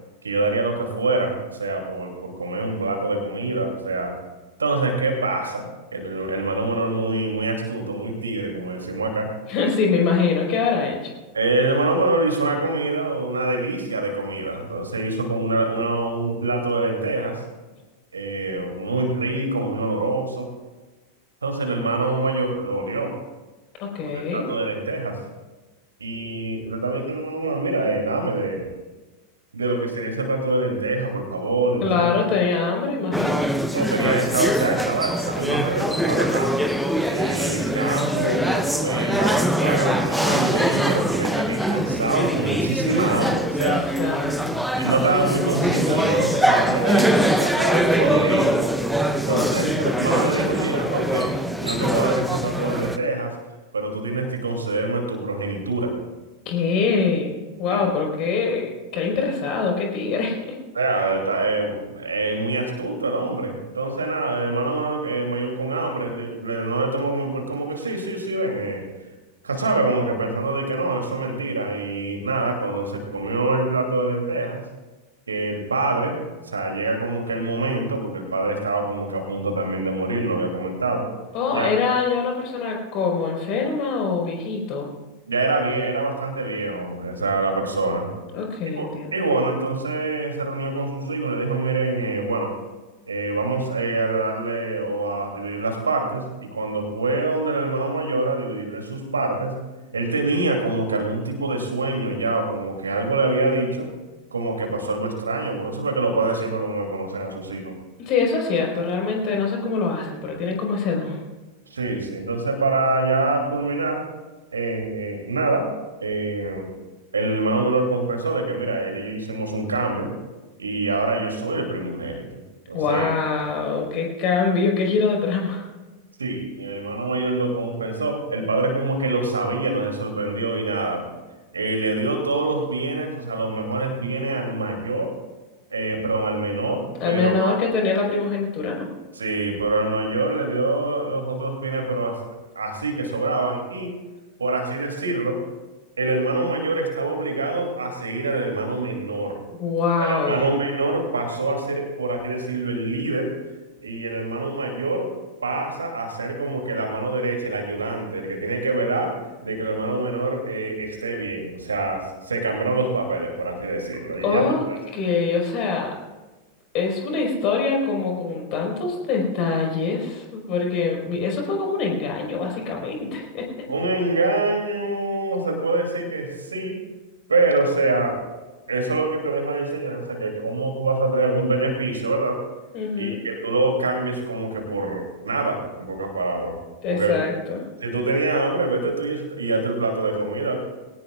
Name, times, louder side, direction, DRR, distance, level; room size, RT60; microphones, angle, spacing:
voice 1, 0.2-4.1 4.6-9.3 11.3-17.4 18.1-20.5 21.4-23.1 24.1-25.2 26.0-28.6 29.5-32.1 33.7-36.6 37.1-43.8 44.8-48.6 49.3-51.3 51.6-53.3 53.7-55.9 57.7-57.9 60.7-68.8 69.4-74.6 75.3-76.2 76.4-81.1 81.5-81.7 85.3-88.1 88.7-92.5 93.1-99.6 99.9-103.9 104.3-107.8 111.7-114.0 114.5-115.7 116.0-116.7 117.1-120.1 120.6-122.4 122.7-123.1 126.2-131.1 131.5-135.1 135.7-137.6 139.1-142.2 142.5-144.0 144.4-145.4 146.0-149.4 150.0-153.3 153.8-155.1 155.4-159.2 159.4-164.8 173.7-176.8 177.3-178.2 178.7-182.4 183.0-186.6 186.9-187.1 187.8-190.6, right 2 dB, 75° right, 3 dB, 2.8 m, -25 dB
voice 2, 9.5-11.1 23.8-24.5 31.8-33.5 43.6-44.6 49.3-49.9 56.4-60.6 81.3-84.9 88.3-89.1 108.0-111.2 122.7-125.6 137.0-138.9 149.5-150.5 164.2-164.6 164.9-165.9 166.7-173.5 182.7-183.2 186.8-187.6, left 5 dB, 40° left, 1 dB, 4.6 m, -24 dB
sound 1, 33.1-53.0, equal, ahead, 0.8 m, -23 dB
22.0 x 18.0 x 2.5 m, 1.2 s
figure-of-eight pair, 90°, 0 cm